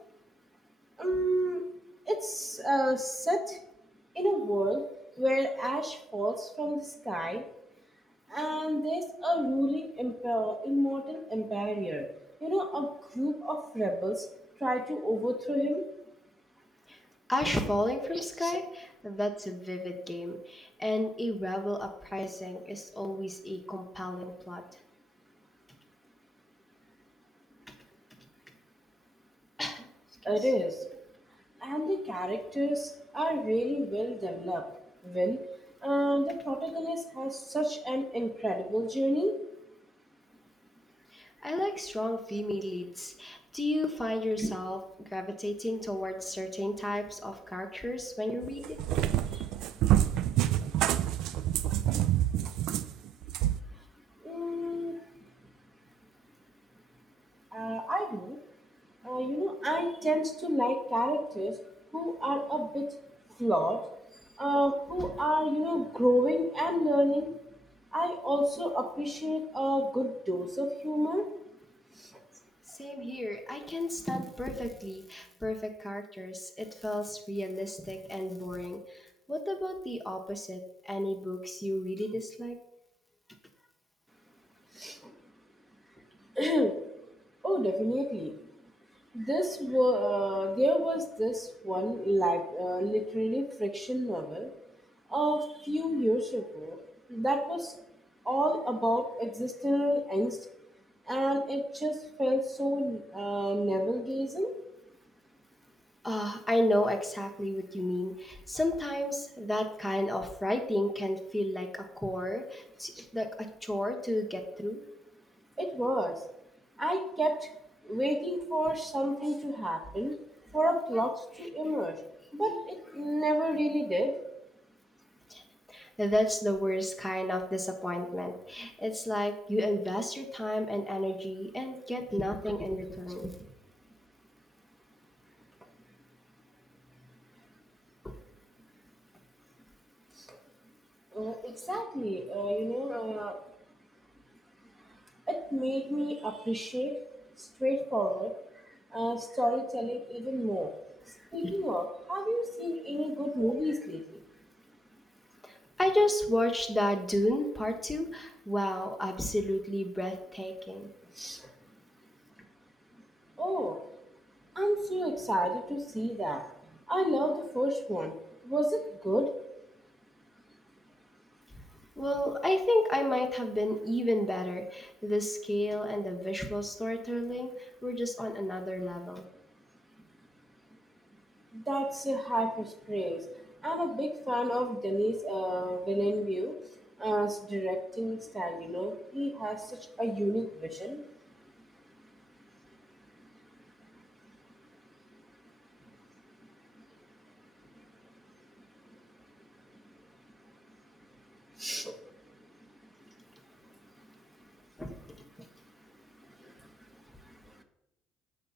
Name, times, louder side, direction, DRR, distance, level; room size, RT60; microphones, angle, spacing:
voice 1, 1.0-1.6 2.1-3.6 4.2-4.8 5.2-7.4 8.3-12.0 12.4-12.9 13.1-14.2 14.6-15.8 18.4-18.5 30.2-30.7 31.6-34.6 35.0-35.4 35.8-39.3 44.4-44.5 49.3-49.4 54.2-54.9 57.5-58.4 59.0-61.5 61.9-62.8 63.4-63.8 64.4-67.3 67.9-71.2 84.8-85.0 86.4-86.7 87.4-88.3 89.1-94.5 95.1-96.8 97.1-97.8 98.2-100.4 101.1-104.5 113.0-113.1 115.6-116.1 116.8-117.4 117.9-120.1 120.5-121.1 121.4-122.0 122.3-124.1 141.1-143.4 145.3-146.9 147.6-148.3 148.9-150.7 151.3-154.0 161.2-161.4 163.4-163.8 164.6-166.4 166.9-168.1 168.5-169.2 181.5-183.2 183.6-186.5 187.0-189.6 190.0-191.0 201.6-201.9, equal, 15° right, 4 dB, 1.2 m, -30 dB
voice 2, 17.3-24.8 29.6-29.9 30.2-30.5 41.1-48.8 65.0-65.1 72.7-82.6 106.0-114.8 120.9-121.0 122.4-122.6 122.9-123.0 125.3-125.4 125.7-133.5 138.0-138.1 151.4-151.5 155.4-160.9 172.0-179.2 204.8-205.2, left 1 dB, 10° left, 1 dB, 1.2 m, -32 dB
Cat, 48.4-53.6, right 12 dB, 65° right, 0.3 m, -27 dB
6.7 x 4.9 x 5.6 m, 0.83 s
hypercardioid pair, 55°, 0 cm